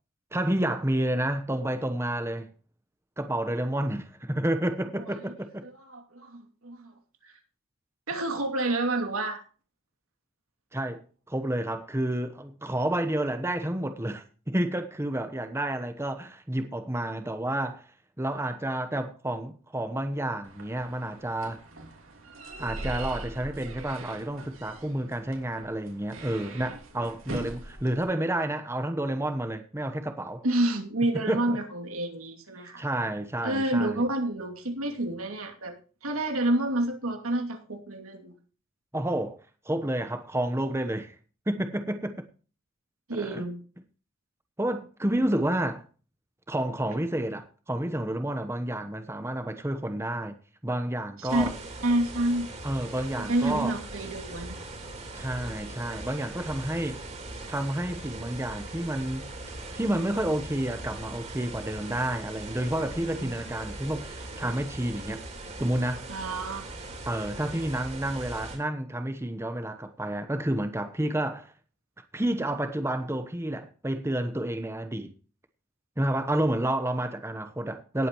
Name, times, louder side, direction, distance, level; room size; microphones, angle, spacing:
voice 1, 0.3-2.5 3.2-5.6 10.7-11.0 11.3-17.8 18.2-21.6 22.6-30.4 31.3-31.6 32.8-34.0 38.9-39.4 39.6-41.1 41.5-42.2 43.1-43.5 44.6-45.8 46.5-50.3 50.6-51.5 52.6-53.7 55.1-57.0 57.5-59.3 59.7-65.2 65.6-66.1 67.1-71.5 72.1-75.1 76.0-78.1, right 1 dB, 10° right, 1.0 m, -30 dB
voice 2, 5.6-6.9 7.2-7.3 8.1-9.4 30.4-32.8 33.4-35.7 36.0-38.3 43.1-43.6 51.2-51.4 51.8-52.5 53.2-54.6 63.0-63.3 66.1-66.7, right 1 dB, 90° right, 2.6 m, -29 dB
creaking of door from outside, 20.4-28.0, right 1 dB, 70° right, 3.2 m, -41 dB
sound 1, 51.3-68.6, right 2 dB, 35° right, 3.7 m, -40 dB
18.5 x 8.6 x 3.0 m
head